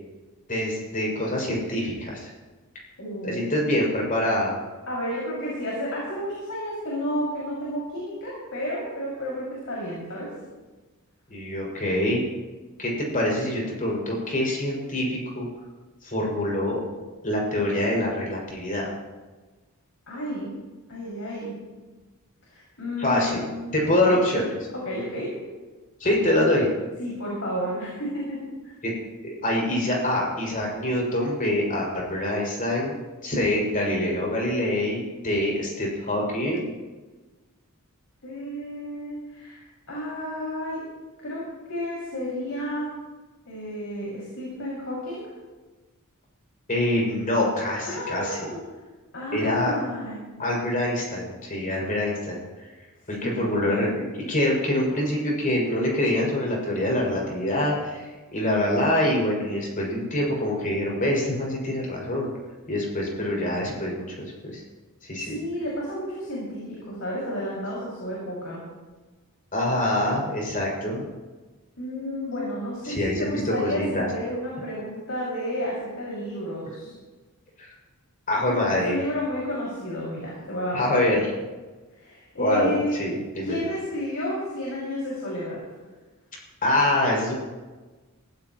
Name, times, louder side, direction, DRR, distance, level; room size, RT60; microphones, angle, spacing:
voice 1, 0.5-2.3 3.2-4.5 11.3-12.2 12.8-15.5 16.0-16.8 17.2-18.9 23.0-23.4 23.7-24.6 26.0-26.7 28.8-28.9 29.2-32.9 33.2-36.7 46.7-48.5 49.3-49.8 50.4-52.4 53.1-62.3 62.7-64.6 65.0-65.3 69.5-71.0 72.8-74.0 77.6-77.7 78.3-79.0 80.7-81.3 82.4-83.6 86.6-87.3, left 1 dB, 40° left, -3 dB, 6.5 m, -25 dB
voice 2, 3.0-3.5 4.9-10.3 20.1-20.5 20.9-21.5 22.5-23.7 24.0-24.2 24.7-25.3 27.0-28.7 38.2-39.6 39.9-40.8 41.2-41.4 41.7-42.9 43.4-45.2 47.8-48.6 49.1-50.2 53.1-53.9 65.2-68.6 71.8-76.9 78.5-81.1 82.0-82.9 83.4-85.6, equal, 65° left, -5 dB, 6.1 m, -31 dB
24.0 x 17.0 x 3.1 m, 1.3 s
head